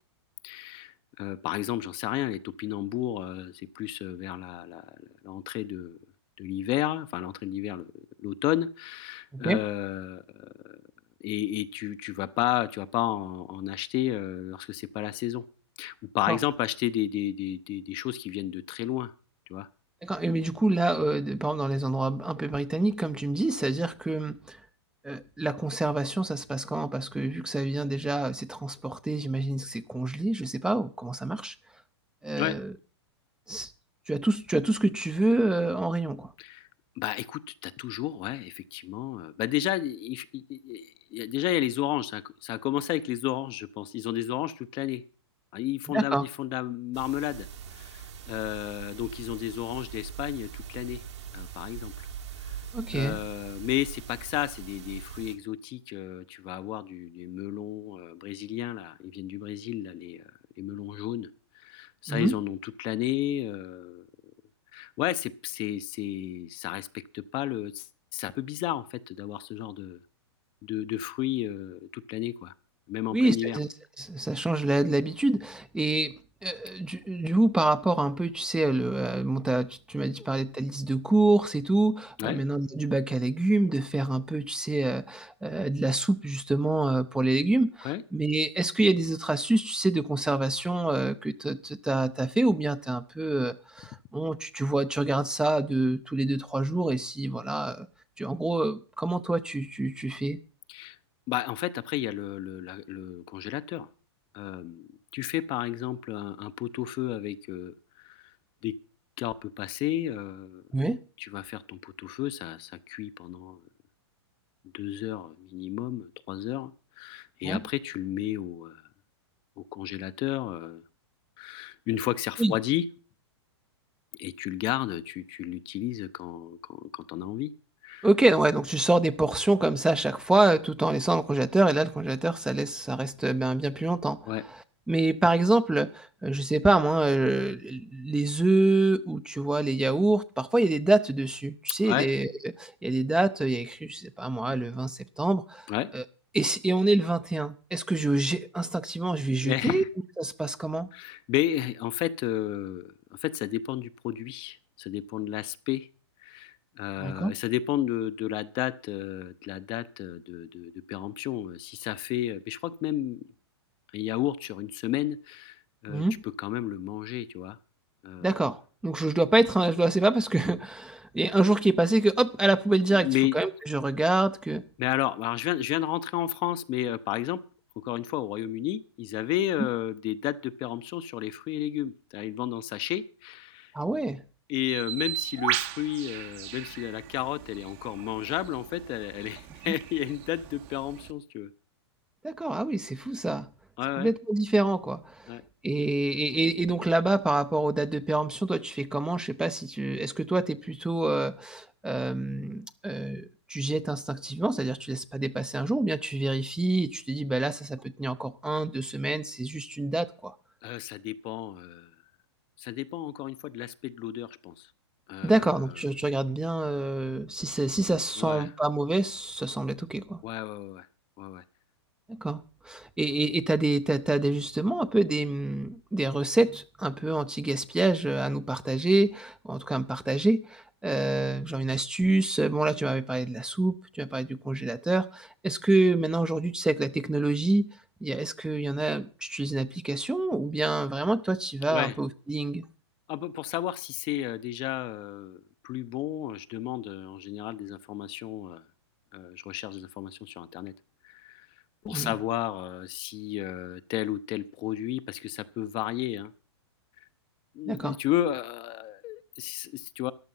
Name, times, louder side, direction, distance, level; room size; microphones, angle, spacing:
voice 1, 0.4-4.9 5.2-6.0 6.4-10.8 11.2-15.4 15.8-19.1 19.5-19.7 32.4-32.6 36.4-36.7 37.0-45.0 45.5-51.0 51.3-52.1 52.5-52.6 52.9-60.3 60.6-61.3 61.6-64.1 64.7-67.9 68.1-70.0 70.6-72.5 72.9-73.6 82.2-82.4 87.8-88.0 100.7-101.0 101.3-103.9 104.3-108.2 108.6-108.7 109.2-110.6 111.2-113.6 114.7-116.7 117.0-118.8 119.6-120.8 121.4-122.8 124.2-127.5 127.8-128.1 134.3-134.4 141.8-142.1 145.7-145.9 149.4-149.9 150.9-152.9 153.2-155.9 156.2-163.2 163.9-167.6 168.0-168.3 173.0-173.4 174.8-177.4 177.8-183.7 184.5-191.5 193.8-194.1 195.3-195.4 210.6-211.9 212.6-214.7 215.1-215.6 218.2-218.5 220.2-220.9 221.2-221.4 241.7-242.0 243.1-248.6 249.1-250.7 251.0-251.5 251.8-256.3 257.5-260.1, left 13 dB, 35° left, 0.8 m, -32 dB
voice 2, 20.0-24.6 25.0-31.5 32.2-32.7 33.5-33.7 34.1-36.3 45.9-46.2 52.7-53.2 62.1-62.3 73.1-73.7 74.0-76.1 76.4-97.9 98.2-100.4 110.7-111.0 117.4-117.6 122.4-122.5 128.0-146.0 146.3-149.8 150.2-150.9 157.0-157.3 165.9-166.2 168.2-173.1 173.3-174.6 183.7-184.2 192.2-193.5 194.0-195.4 195.6-210.3 215.2-220.2 222.1-222.4 222.6-237.7 238.0-242.6 251.9-252.1 257.7-258.0, right 2 dB, 5° right, 0.6 m, -27 dB
sound 1, 46.9-55.3, right 8 dB, 80° right, 3.3 m, -41 dB
Bird, 184.7-191.1, right 14 dB, 40° right, 1.1 m, -36 dB
14.0 x 11.0 x 5.6 m
hypercardioid pair, 125°, 14 cm